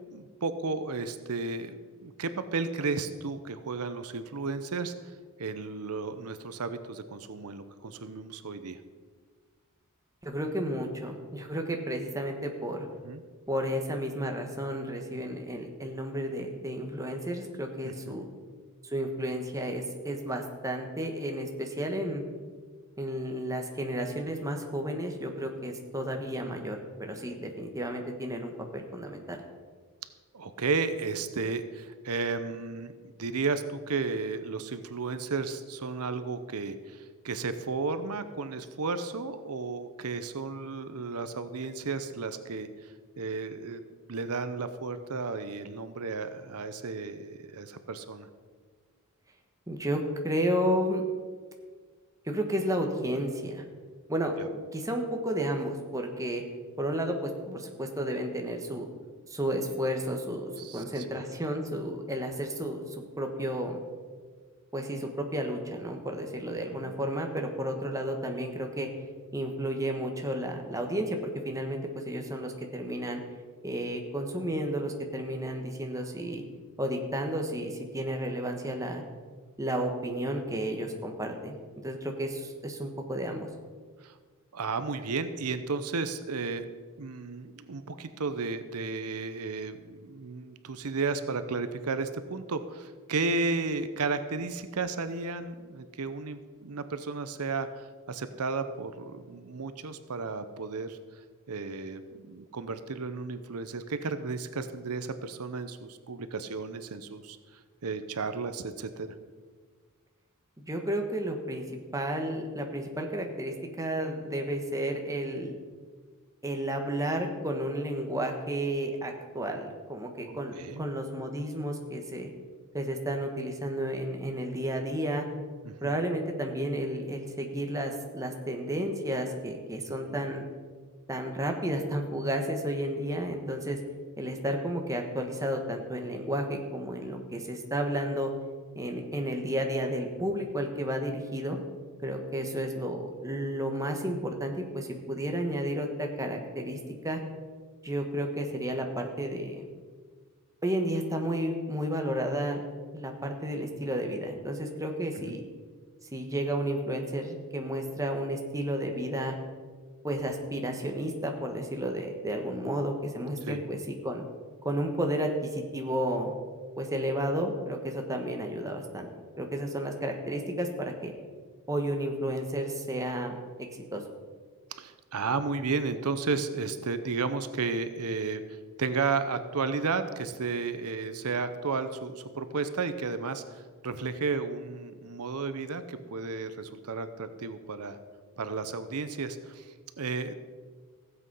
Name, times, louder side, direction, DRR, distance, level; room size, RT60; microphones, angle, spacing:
voice 1, 0.1-5.1 5.4-8.8 13.0-13.2 17.8-18.2 30.3-32.9 33.2-43.8 44.1-48.3 54.4-54.5 60.6-61.3 66.7-66.9 84.0-84.1 84.5-86.6 87.0-101.0 101.5-109.1 120.3-120.8 125.6-126.0 130.1-130.2 142.4-142.6 155.3-155.4 163.4-163.7 174.7-188.0 188.4-190.3, right 4 dB, 85° right, 11 dB, 0.8 m, -33 dB
voice 2, 10.2-12.9 13.5-18.3 18.8-22.2 23.0-28.5 28.9-29.4 49.7-51.0 52.2-53.6 54.1-54.4 54.7-56.4 56.8-58.9 59.3-62.8 63.2-63.8 64.7-68.9 69.3-73.2 73.6-76.4 76.8-79.0 79.6-81.6 81.8-83.5 110.6-111.6 111.9-115.5 116.4-122.3 122.7-125.3 125.8-130.4 131.1-133.8 134.2-138.3 138.7-141.6 142.0-147.2 147.8-149.7 150.6-152.6 152.9-155.4 156.1-159.4 160.0-163.8 164.0-164.2 164.6-166.3 166.8-169.1 169.4-171.1 171.7-174.0, equal, 15° right, 3 dB, 1.3 m, -32 dB
15.5 x 8.1 x 5.5 m, 1.5 s
head